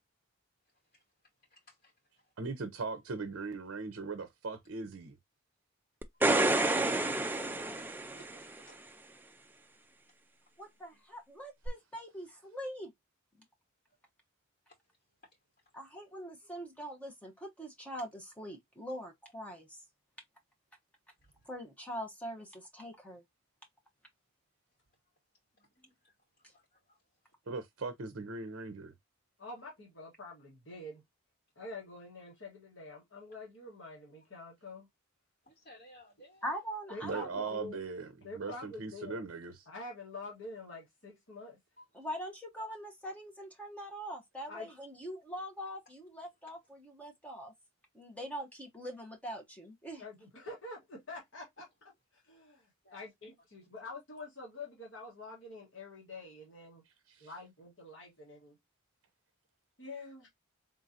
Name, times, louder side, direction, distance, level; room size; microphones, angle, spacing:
voice 1, 1.5-2.3 6.1-6.2 7.6-8.8 10.7-11.0 13.9-14.0 21.2-21.5 25.5-27.0 35.4-36.6 41.8-41.9 52.8-53.0, left 1 dB, 40° left, 2.8 m, -61 dB
voice 2, 2.4-5.2 27.5-28.9 37.0-39.5 57.1-57.3, right 4 dB, 60° right, 0.6 m, -39 dB
sound 1, 6.0-8.6 11.7-11.8, right 2 dB, 10° right, 0.3 m, -29 dB
voice 3, 10.6-12.9 15.7-19.7 21.5-23.2 36.4-37.3 41.9-46.6 47.0-47.5 47.9-50.0, equal, 5° left, 0.9 m, -42 dB
voice 4, 29.4-31.0 31.5-34.9 36.9-37.8 38.2-39.2 39.7-41.6 44.5-44.7 50.0-51.7 52.1-56.8 57.2-58.6 59.8-60.3, left 2 dB, 60° left, 1.5 m, -46 dB
3.7 x 3.7 x 2.7 m
head